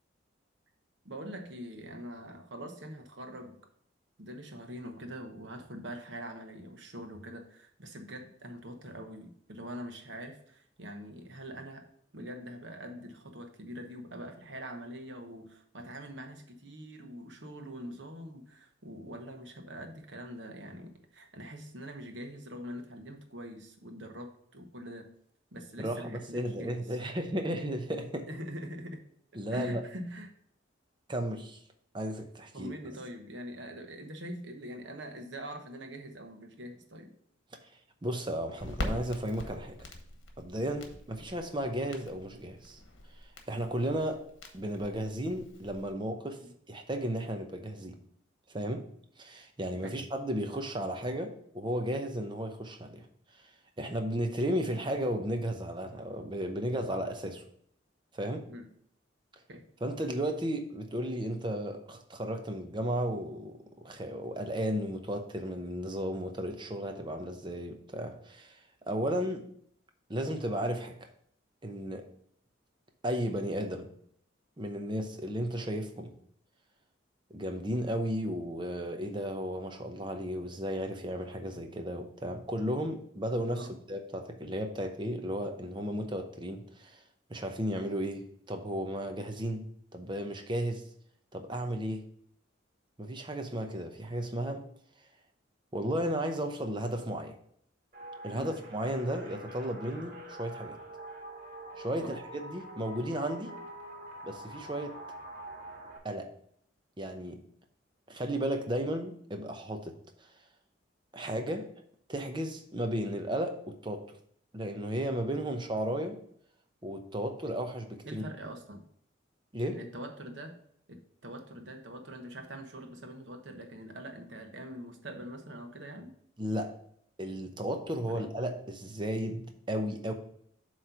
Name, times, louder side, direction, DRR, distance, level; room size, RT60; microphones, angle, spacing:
voice 1, 1.0-3.6 4.2-11.8 12.1-25.1 25.5-26.8 28.3-29.0 29.5-30.3 32.5-37.1 46.4-46.5 49.8-50.0 58.5-58.7 59.5-59.6 83.6-83.7 98.3-98.6 102.0-102.1 118.0-118.8 119.7-120.6 120.9-126.1 128.0-128.3, equal, 65° right, 5 dB, 1.1 m, -43 dB
voice 2, 25.8-28.3 29.4-29.8 31.1-31.6 31.9-32.7 38.0-39.8 40.4-42.8 43.5-44.2 44.5-46.4 46.7-48.0 48.5-48.8 49.2-53.0 53.8-57.4 58.1-58.4 59.8-68.6 68.9-69.4 70.1-71.0 71.6-72.1 73.0-73.9 74.6-76.1 77.3-87.0 87.3-89.6 89.9-90.8 91.3-92.0 93.0-94.7 95.7-97.3 98.2-100.8 101.8-103.5 104.2-104.9 106.0-106.3 107.0-107.4 108.1-109.9 111.1-111.7 112.1-114.0 114.5-116.2 116.8-118.2 119.5-119.8 126.4-126.8 127.2-130.1, equal, 25° right, 5 dB, 0.7 m, -34 dB
Crackle, 38.6-45.9, left 1 dB, 75° left, 1.2 m, -43 dB
sound 1, 97.9-106.0, right 1 dB, 45° right, 1.7 m, -46 dB
7.8 x 3.2 x 5.7 m, 0.66 s
head